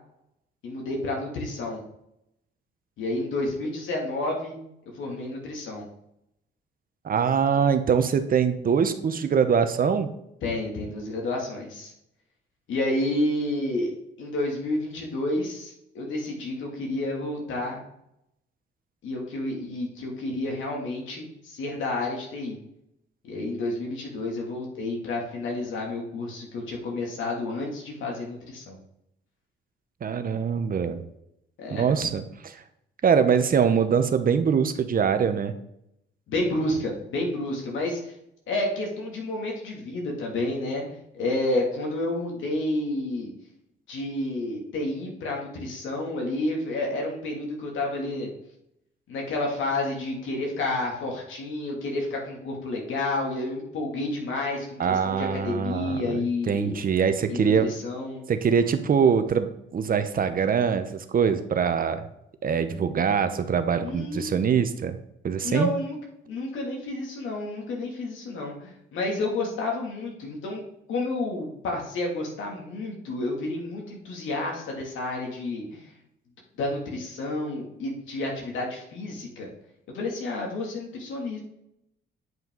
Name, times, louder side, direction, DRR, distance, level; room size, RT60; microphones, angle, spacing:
voice 1, 0.6-1.8 3.0-4.6 4.9-5.9 10.4-11.9 12.7-13.9 14.2-17.8 19.0-22.6 23.2-28.8 31.6-32.1 36.3-38.1 38.5-43.3 43.9-48.3 49.1-56.8 57.3-58.2 63.8-64.4 65.4-66.0 66.3-70.6 70.9-75.9 76.6-79.5 79.9-81.4, left 2 dB, 80° left, -1 dB, 2.7 m, -30 dB
voice 2, 7.0-10.1 30.0-31.0 31.7-32.2 33.0-35.5 54.8-56.2 56.5-57.7 58.3-62.0 62.4-65.0 65.2-65.7, right 7 dB, 45° right, 9 dB, 0.9 m, -23 dB
9.1 x 5.8 x 3.9 m, 0.78 s
cardioid pair, 90°, 20 cm